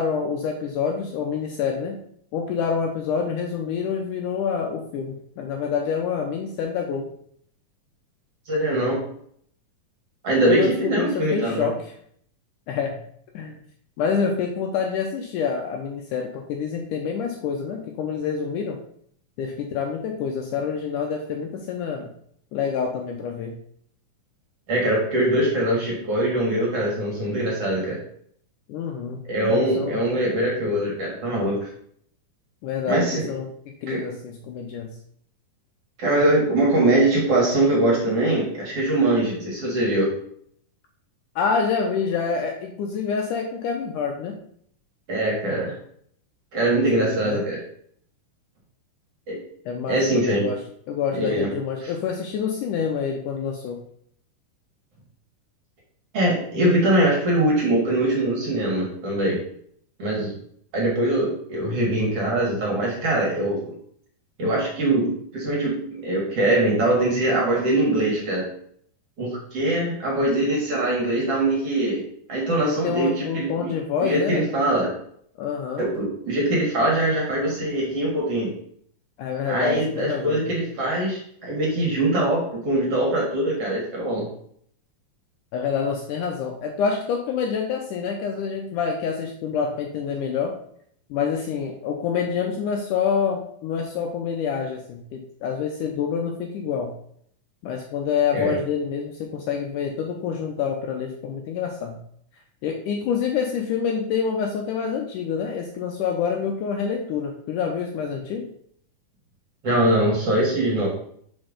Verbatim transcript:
os episódios, ou minissérie, né? Compilaram um episódio, resumiram e virou a, o filme. Mas na verdade era uma minissérie da Globo. Não sabia não. Ainda bem que fizeram um filme também. Choque. É. Mas eu fiquei com vontade de assistir a, a minissérie, porque dizem que tem bem mais coisa, né? Que como eles resumiram, teve que entrar muita coisa. A série original deve ter muita cena legal também pra ver. É, cara, porque os dois personagens, Chicó e João Grilo, cara, são, são muito engraçados, cara. Uhum. É um, é um melhor que o outro, cara. Tá maluco. Verdade, mas, são incríveis assim, os comediantes. Cara, uma comédia tipo ação que eu gosto também, acho que é Jumanji, não sei se você viu. Ah, já vi, já. É, inclusive essa é com o Kevin Hart, né? É, cara. Cara, é muito engraçado, cara. É, é, é assim, eu gosto, eu gosto é. daquele Jumanji. Eu fui assistir no cinema ele quando lançou. É, eu vi também, acho que foi o último, o penúltimo no cinema também. Mas aí depois eu, eu revi em casa e tal, mas cara, eu, eu acho que o, principalmente o, o Kevin e tal, tem que ser a voz dele em inglês, cara. Porque a voz dele, sei lá, em inglês dá meio que. A entonação tem dele, um, tipo, um tom de voz, o jeito né? que ele fala. Uhum. O jeito que ele fala já, já faz você rir um pouquinho. É verdade, aí é as coisas que ele faz, aí meio que junta ó, conjunta a obra toda, cara, aí fica bom. É verdade, você tem razão. É, tu acha que todo comediante é assim, né? Que às vezes a gente vai, quer assistir dublado pra entender melhor. Mas assim, o comediante não é só, não é só como ele age, assim. Porque, às vezes você dubla não fica igual. Mas quando é a é. voz dele mesmo, você consegue ver todo o conjunto da ópera ali, fica muito engraçado. E, inclusive esse filme ele tem uma versão que é mais antiga, né? Esse que lançou agora é meio que uma releitura. Tu já viu esse mais antigo? Não, não, só esse não.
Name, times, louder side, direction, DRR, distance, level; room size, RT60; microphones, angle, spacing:
voice 1, 0.0-2.0 2.3-7.1 10.5-11.8 12.7-13.0 13.3-13.6 14.0-18.8 19.4-22.1 22.5-23.6 28.7-30.0 32.6-33.5 33.8-35.0 41.4-44.4 46.9-47.5 49.7-50.6 50.9-53.8 72.6-74.4 75.4-75.8 79.2-80.4 85.5-90.5 91.1-96.9 97.6-102.0 102.6-108.5, left 6 dB, 75° left, 2 dB, 2.0 m, -27 dB
voice 2, 8.5-9.0 10.2-11.7 24.7-28.0 29.3-31.7 32.9-33.3 33.9-34.0 36.0-40.1 45.1-45.7 46.5-47.6 49.3-49.4 49.9-50.5 51.1-51.5 51.8-51.9 56.1-59.4 60.0-60.3 60.7-63.7 64.4-68.4 69.2-72.0 72.3-73.7 74.0-74.9 75.8-78.5 79.5-84.3 98.3-98.6 109.6-110.9, right 1 dB, 50° right, -3 dB, 2.3 m, -22 dB
6.2 x 4.4 x 5.1 m, 0.66 s
omnidirectional pair, 4.2 m